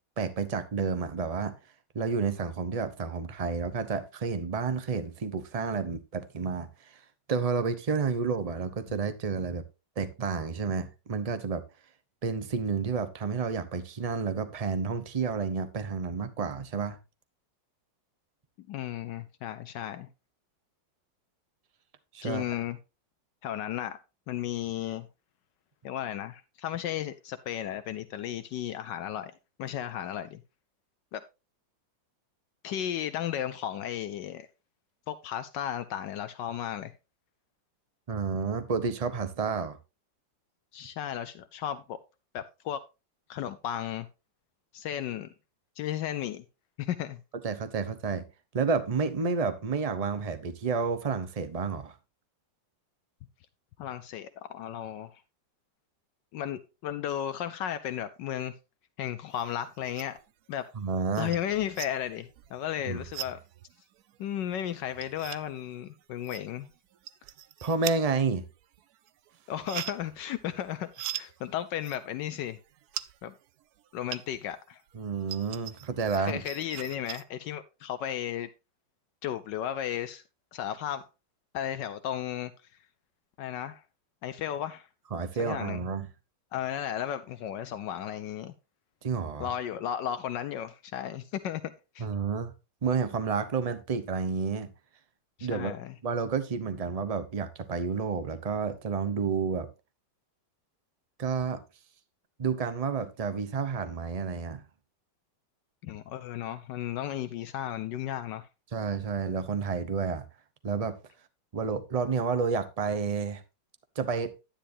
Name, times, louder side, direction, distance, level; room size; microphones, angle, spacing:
voice 1, 0.2-1.5 1.9-7.0 7.3-9.6 10.0-11.6 12.2-17.0 22.1-22.4 38.1-39.8 47.4-48.2 48.5-51.9 60.7-61.3 62.9-63.0 67.6-68.4 74.9-76.4 85.1-86.1 89.0-89.5 92.0-92.5 92.8-94.7 95.4-95.7 96.0-99.7 101.2-101.6 102.4-104.6 108.7-110.2 110.6-111.0 111.5-113.4 114.0-114.3, right 5 dB, 50° right, 0.4 m, -30 dB
voice 2, 18.7-20.1 22.2-22.8 23.4-24.0 24.3-25.1 25.8-29.3 29.6-30.4 31.1-31.2 32.6-34.5 35.1-36.9 40.7-42.0 42.3-42.8 43.3-44.1 44.7-45.3 45.8-46.4 46.8-47.2 53.8-55.2 56.3-58.5 59.0-60.2 60.5-60.7 61.2-63.4 64.2-66.7 69.5-72.6 73.2-73.3 73.9-74.8 76.1-78.5 79.2-80.2 80.5-81.1 81.5-82.5 83.4-83.8 84.2-84.9 85.4-85.8 86.5-88.5 89.4-91.6 91.9-92.1 95.4-95.9 105.8-108.5, left 10 dB, 75° left, 1.2 m, -34 dB
sound 1, 59.3-60.3 60.6-74.6 74.9-77.2, right 12 dB, 70° right, 1.0 m, -42 dB
10.5 x 10.0 x 2.6 m
omnidirectional pair, 2.0 m